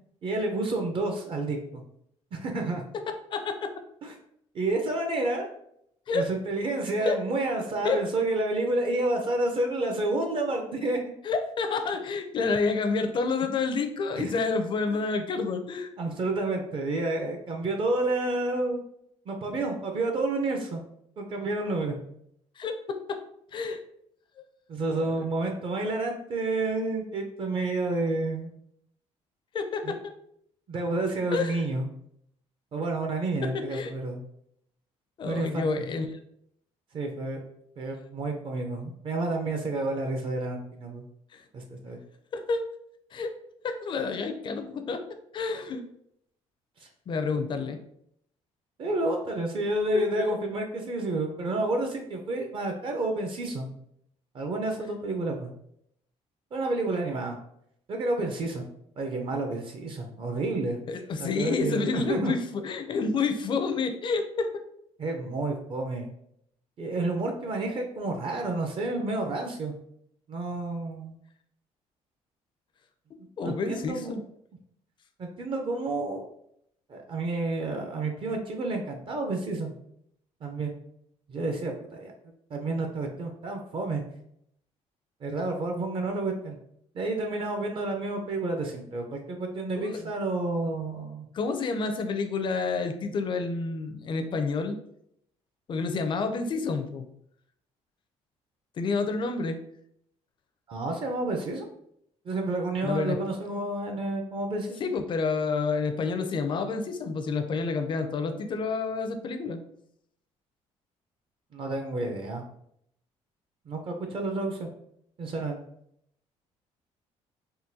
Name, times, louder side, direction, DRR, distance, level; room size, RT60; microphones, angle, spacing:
voice 1, 0.2-1.8 2.3-2.8 4.0-4.1 4.5-5.5 6.1-11.0 14.1-14.3 16.0-18.8 19.3-20.8 21.2-22.0 24.7-28.5 29.8-29.9 30.7-31.9 32.7-34.2 35.2-35.7 36.9-37.4 37.8-41.0 41.5-42.0 46.8-46.9 48.8-53.7 54.3-55.5 56.5-57.4 57.9-58.7 59.0-60.8 61.2-62.3 65.0-66.1 66.8-69.8 70.3-71.2 73.2-74.2 75.2-76.2 76.9-79.7 80.4-80.7 81.3-82.1 82.5-84.0 85.2-86.6 86.9-91.3 100.7-101.7 102.2-104.9 111.5-112.4 113.7-114.7 115.2-115.6, right 2 dB, 45° right, 3 dB, 0.5 m, -30 dB
voice 2, 3.3-3.7 6.1-6.3 7.0-7.2 7.8-8.0 11.2-15.9 22.6-23.2 23.5-23.8 24.9-25.2 29.5-30.0 31.3-31.6 33.4-33.9 35.2-36.1 41.3-41.4 42.3-42.6 43.1-43.3 43.6-45.0 45.3-45.8 47.1-47.8 49.9-50.4 60.9-64.5 73.4-74.2 89.7-90.1 91.3-94.8 95.7-97.0 98.8-99.6 102.8-103.2 104.8-109.6, left 4 dB, 40° left, 7 dB, 0.4 m, -29 dB
3.7 x 2.2 x 2.6 m, 0.72 s
cardioid pair, 115°, 12 cm